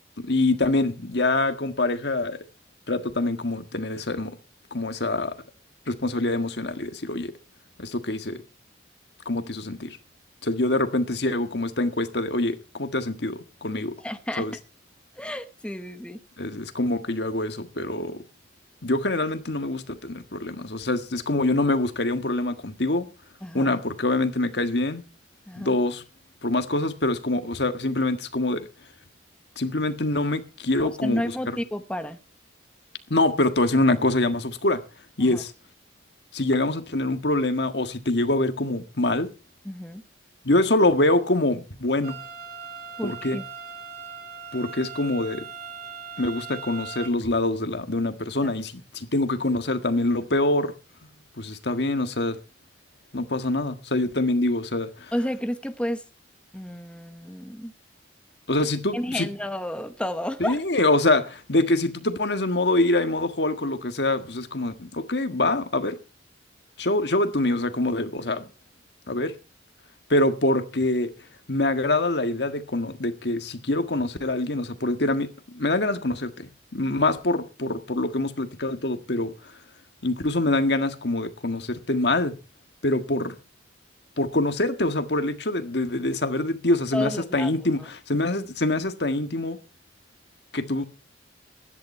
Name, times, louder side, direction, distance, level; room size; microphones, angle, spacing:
voice 1, 0.2-2.4 2.9-4.4 4.7-5.3 5.9-7.3 7.8-8.4 9.2-10.0 10.4-13.9 14.4-14.5 16.4-18.2 18.8-23.1 23.5-25.0 25.6-26.0 26.4-28.7 29.6-31.2 31.5-31.6 33.1-34.8 35.2-35.5 36.3-39.3 40.4-42.2 43.0-43.4 44.5-45.5 46.2-50.7 51.4-52.4 53.1-55.1 58.5-59.3 60.4-66.0 66.8-68.5 69.1-69.3 70.1-71.1 71.5-79.6 80.0-82.3 82.8-83.3 84.2-89.6 90.5-90.9, left 2 dB, 65° left, 1.7 m, -25 dB
voice 2, 14.0-14.5 15.1-16.2 23.4-23.7 25.5-25.8 30.8-32.2 35.2-35.4 39.6-40.0 43.0-43.4 48.4-48.5 55.1-56.0 56.5-57.7 58.9-60.6 86.9-87.5 87.8-87.9, left 1 dB, 5° left, 0.9 m, -31 dB
sound 1, 42.0-47.1, right 6 dB, 50° right, 3.9 m, -39 dB
15.5 x 11.5 x 4.4 m
head